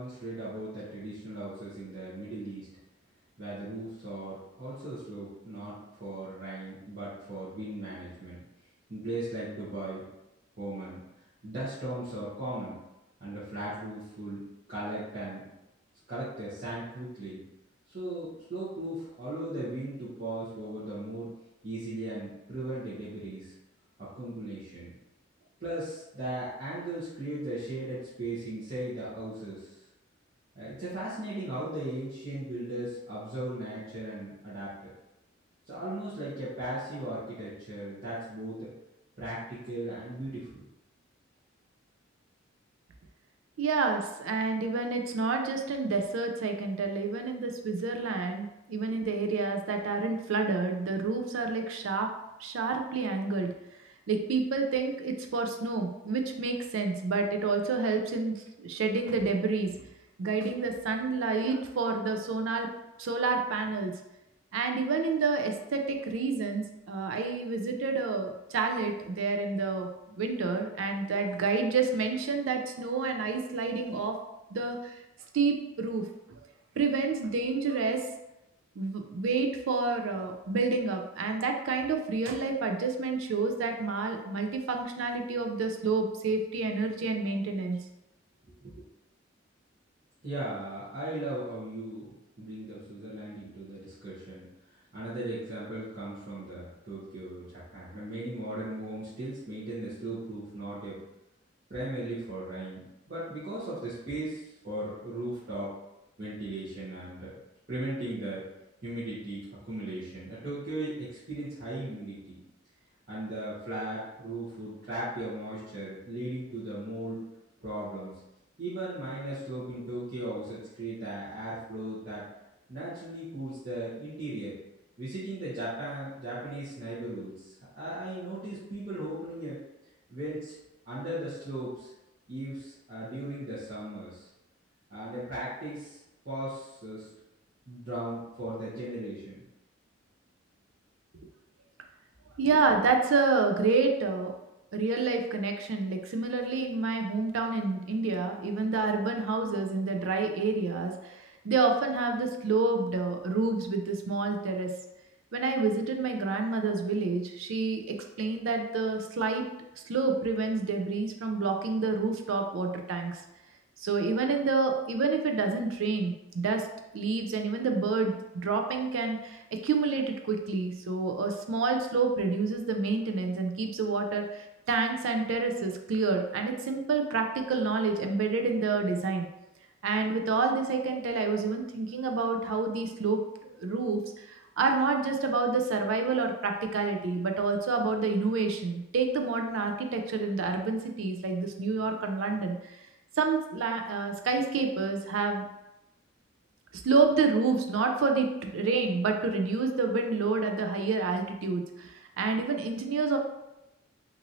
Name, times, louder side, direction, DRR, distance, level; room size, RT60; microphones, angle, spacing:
voice 1, 0.0-2.7 3.4-8.4 8.9-10.1 10.6-11.0 11.4-12.8 13.2-14.4 14.7-15.4 16.1-17.4 17.9-21.3 21.6-23.5 24.0-24.9 25.6-29.8 30.5-34.9 35.7-38.7 39.2-40.6 88.5-88.8 90.2-101.0 101.7-105.7 106.2-107.3 107.7-108.5 108.8-112.4 113.1-117.3 117.6-118.2 118.6-122.2 122.7-124.6 125.0-129.6 130.1-130.5 130.8-131.9 132.3-134.3 134.9-136.0 136.2-137.1 137.7-139.4, right 1 dB, 45° right, -12 dB, 0.9 m, -37 dB
voice 2, 43.6-52.1 52.4-53.5 54.1-59.7 60.2-62.7 63.0-63.9 64.5-74.2 74.5-75.0 75.3-76.0 76.8-78.0 78.8-87.8 142.4-144.3 144.7-154.7 155.3-159.4 159.9-163.2 163.8-166.7 166.9-168.1 168.4-179.3 179.8-192.6 193.2-195.4 196.7-203.2, right 4 dB, 90° right, 4 dB, 0.4 m, -29 dB
3.0 x 2.6 x 2.6 m, 0.94 s
head